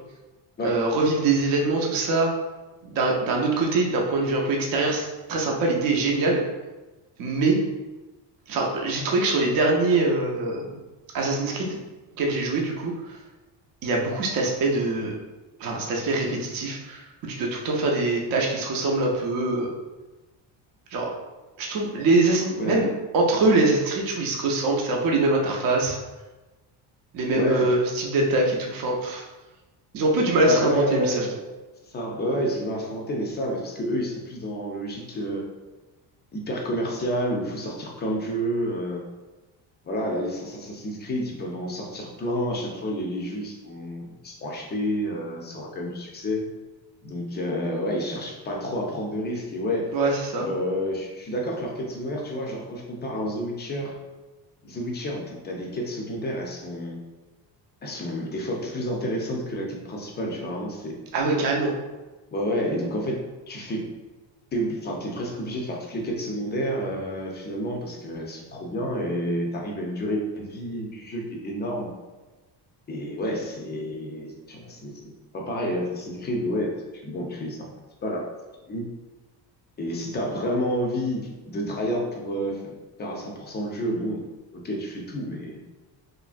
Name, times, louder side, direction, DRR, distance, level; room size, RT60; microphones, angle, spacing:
voice 1, 0.6-2.3 2.9-6.4 7.2-7.6 8.5-10.6 11.1-11.8 12.2-13.2 13.8-15.2 15.6-19.7 20.9-21.1 21.6-22.9 23.1-26.0 27.1-29.2 29.9-31.3 49.9-50.5 61.1-61.7, right 2 dB, 50° right, 0 dB, 0.6 m, -23 dB
voice 2, 27.3-27.7 30.4-31.3 31.8-35.5 36.3-39.0 39.8-46.5 47.0-49.9 50.4-54.0 54.6-57.0 57.8-61.0 62.3-63.2 63.5-63.9 64.5-71.9 72.9-76.7 77.0-77.7 78.0-78.2 78.6-78.8 79.8-82.7 83.0-84.3 84.6-85.6, equal, 25° left, 0 dB, 0.4 m, -29 dB
3.0 x 2.5 x 2.4 m, 1.2 s
cardioid pair, 140°, 44 cm